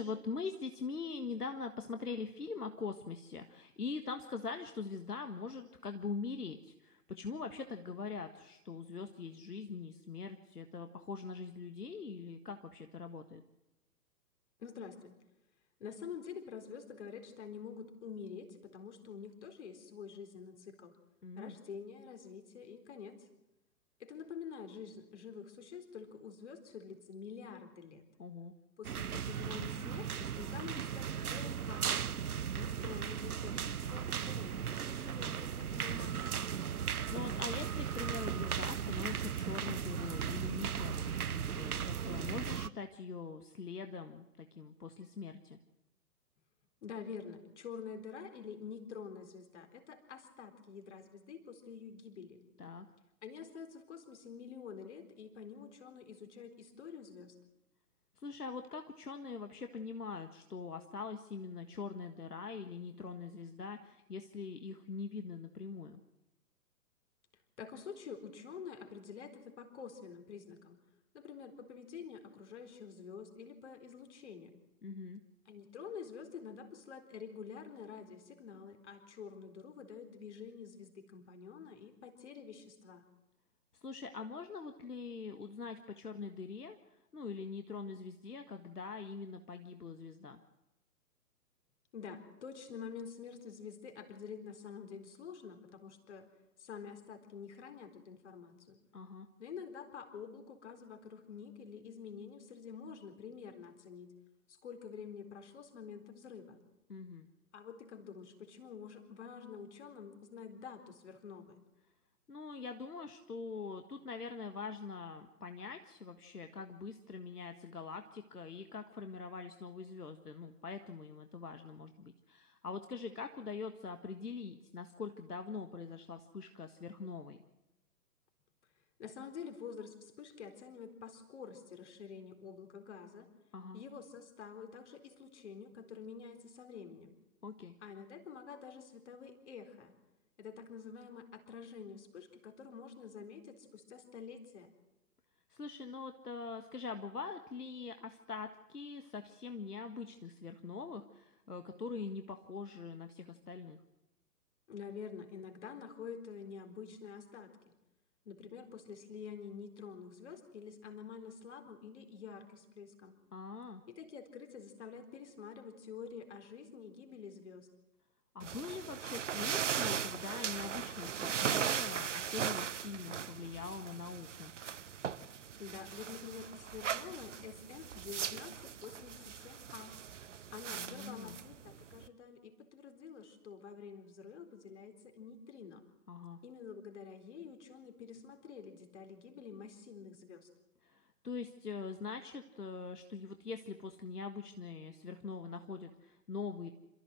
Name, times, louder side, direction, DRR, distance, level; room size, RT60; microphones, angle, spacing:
voice 1, 0.0-13.4 21.2-21.5 28.2-28.5 37.1-45.6 52.6-52.9 58.2-66.0 74.8-75.2 83.8-86.8 87.1-90.4 98.9-99.3 106.9-107.3 112.3-127.4 133.5-133.8 137.4-137.7 145.5-153.8 163.3-163.8 168.3-174.5 180.7-181.4 186.1-186.4 190.8-196.7, left 5 dB, 65° left, 8 dB, 1.7 m, -43 dB
voice 2, 14.6-15.1 15.8-20.9 21.4-23.3 24.0-28.0 28.8-32.2 32.5-36.4 46.8-52.4 53.2-57.3 67.6-70.8 71.1-74.6 75.5-83.1 91.9-96.3 96.6-98.8 99.4-104.1 104.5-106.6 107.5-111.6 129.0-133.3 133.7-137.2 137.8-139.9 140.4-144.7 154.7-157.7 158.3-163.1 163.9-167.7 175.6-179.9 180.5-185.8 186.4-190.5, left 6 dB, 45° left, 7 dB, 4.2 m, -48 dB
sound 1, 28.8-42.7, right 8 dB, 65° right, 0.8 m, -37 dB
sound 2, 168.4-182.1, right 8 dB, 45° right, 1.1 m, -39 dB
27.5 x 15.0 x 7.8 m, 0.95 s
figure-of-eight pair, 130°, 49 cm